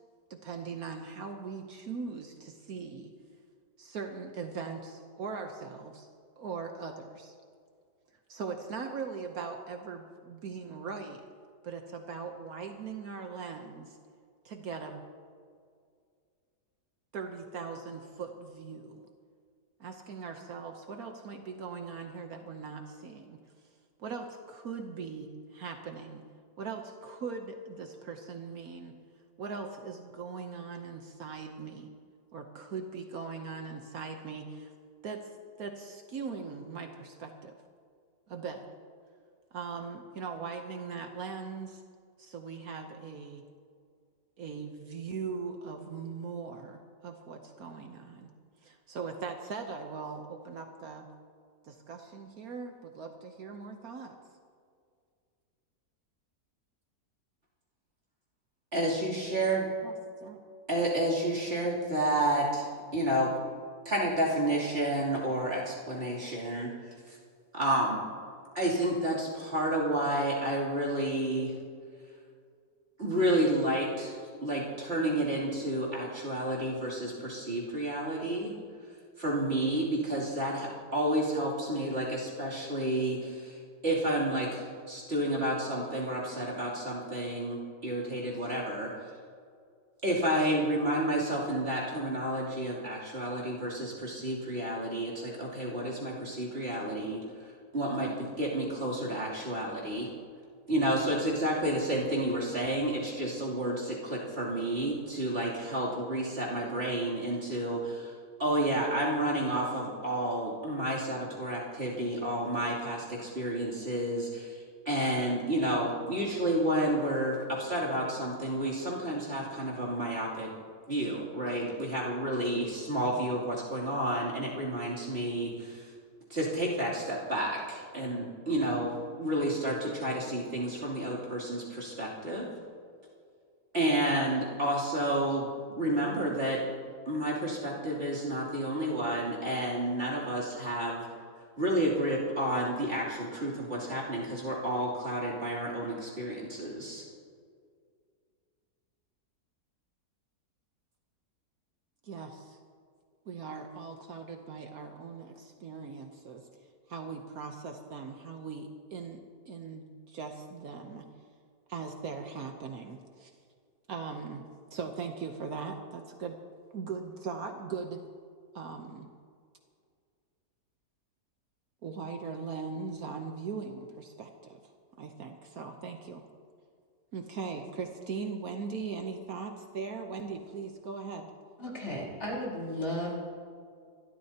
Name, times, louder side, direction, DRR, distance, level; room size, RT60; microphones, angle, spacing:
voice 1, 0.3-3.2 3.8-6.1 6.4-7.3 8.3-11.2 11.6-14.0 14.4-15.0 17.1-19.1 19.8-23.4 24.0-26.2 26.6-29.0 29.4-31.9 32.3-34.7 35.0-35.3 35.6-37.6 38.3-38.7 39.5-41.8 42.2-43.4 44.4-48.3 48.6-51.1 51.6-54.2 59.8-60.4 152.0-152.6 153.3-156.5 156.9-161.1 161.7-163.3 163.9-166.4 166.7-168.0 168.5-169.1 171.8-174.6 175.0-176.2 177.1-181.3, right 5 dB, 65° right, 5 dB, 1.3 m, -40 dB
voice 2, 58.7-59.7 60.7-63.3 63.8-66.7 67.1-67.2 67.5-68.0 68.5-71.5 73.0-78.5 79.2-83.6 83.8-88.9 90.0-97.2 97.7-100.1 100.7-108.1 108.4-114.6 114.8-120.5 120.9-125.9 126.3-132.5 133.7-135.5 135.8-136.6 137.1-141.1 141.6-147.0, right 1 dB, 40° right, -6 dB, 3.3 m, -30 dB
voice 3, 181.6-183.1, left 1 dB, 45° left, -4 dB, 4.5 m, -34 dB
27.0 x 13.0 x 2.9 m, 2.2 s
omnidirectional pair, 1.7 m